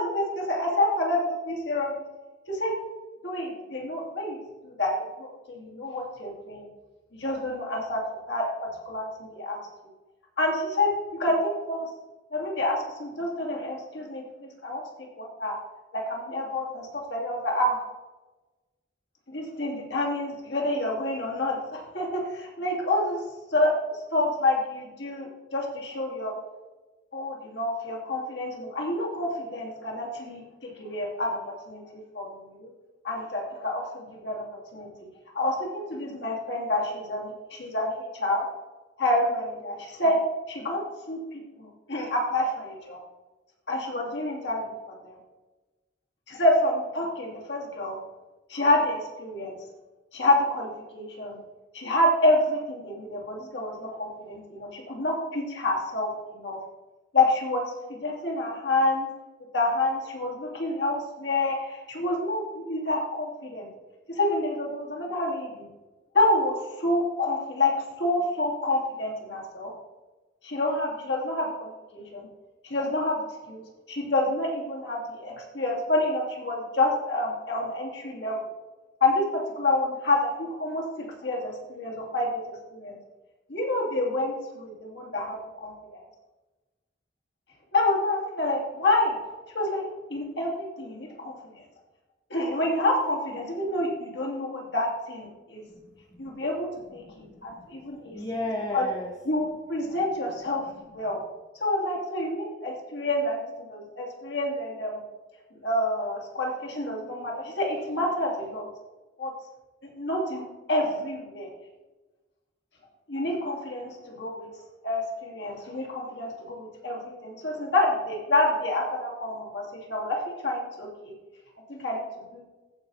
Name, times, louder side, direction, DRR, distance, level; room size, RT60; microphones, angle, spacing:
voice 1, 0.0-1.9 2.5-2.7 3.2-4.4 4.6-6.7 7.1-8.0 8.3-8.4 8.9-9.1 9.3-9.6 10.4-10.9 11.2-11.9 12.3-14.2 14.6-14.8 15.2-15.5 15.9-17.8 19.3-23.2 23.5-23.7 24.1-26.3 27.1-31.4 31.7-31.8 32.1-32.3 32.5-32.7 33.0-34.4 34.7-34.9 35.3-38.5 39.0-40.2 40.5-40.8 41.1-41.2 41.6-43.0 43.7-44.7 45.0-45.1 46.3-48.0 48.5-49.6 50.1-51.4 51.7-56.6 57.1-57.6 57.9-59.1 59.5-63.7 64.1-65.7 66.1-67.7 68.0-69.7 70.4-72.3 72.6-73.2 73.5-73.6 73.9-78.4 79.0-79.2 79.5-80.8 81.2-82.4 82.7-82.9 83.5-86.0 87.7-89.1 89.5-89.8 90.1-90.5 90.8-91.3 92.3-95.6 96.2-98.2 98.7-98.8 99.3-100.6 100.9-101.2 101.6-105.0 105.6-108.7 109.2-109.3 110.0-110.4 110.7-111.5 113.1-114.5 114.8-121.1 121.7-122.0 122.3-122.4, left 1 dB, 85° left, -1 dB, 2.7 m, -28 dB
voice 2, 95.7-96.3 96.9-99.1 99.4-99.5 99.8-100.2 100.5-101.2, left 2 dB, 20° left, -1 dB, 1.4 m, -37 dB
15.0 x 5.4 x 4.1 m, 1.2 s
head